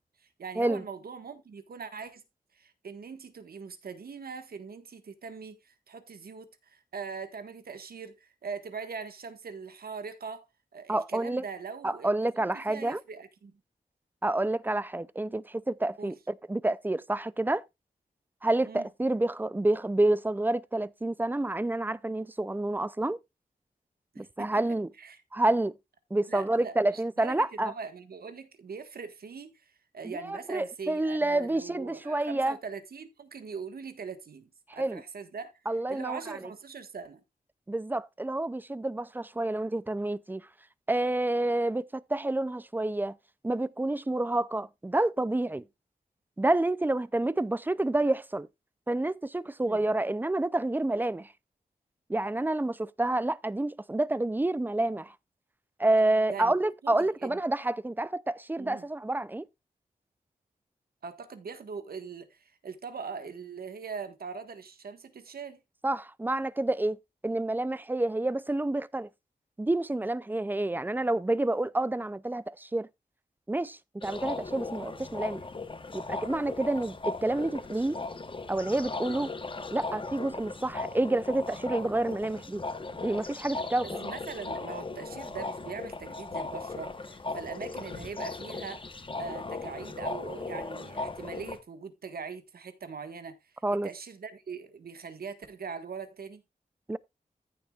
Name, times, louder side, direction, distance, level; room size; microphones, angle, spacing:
voice 1, 0.4-2.2 2.5-10.4 10.7-12.1 12.4-13.5 16.0-16.1 18.6-18.9 24.1-24.6 25.0-25.2 26.3-35.5 35.9-37.2 49.7-49.8 56.3-56.5 56.8-57.4 58.6-58.9 61.0-65.6 84.0-93.3 93.7-96.4, right 5 dB, 80° right, 1.5 m, -41 dB
voice 2, 10.9-11.4 11.8-13.0 14.2-17.6 18.4-23.2 24.2-24.9 25.3-25.8 26.1-27.7 30.0-32.6 34.7-35.0 35.7-36.4 37.7-40.5 40.9-43.2 43.4-45.6 46.4-48.5 48.9-51.3 52.1-55.1 55.8-59.4 65.8-67.0 67.2-69.1 69.6-72.9 73.5-75.4 75.9-78.0 78.5-79.3 79.7-82.6 83.0-84.0 93.6-93.9 96.9-97.0, right 2 dB, 10° right, 0.4 m, -28 dB
sound 1, 74.0-91.6, left 3 dB, 35° left, 1.1 m, -38 dB
14.5 x 6.9 x 2.4 m
wide cardioid pair, 140°, 15 cm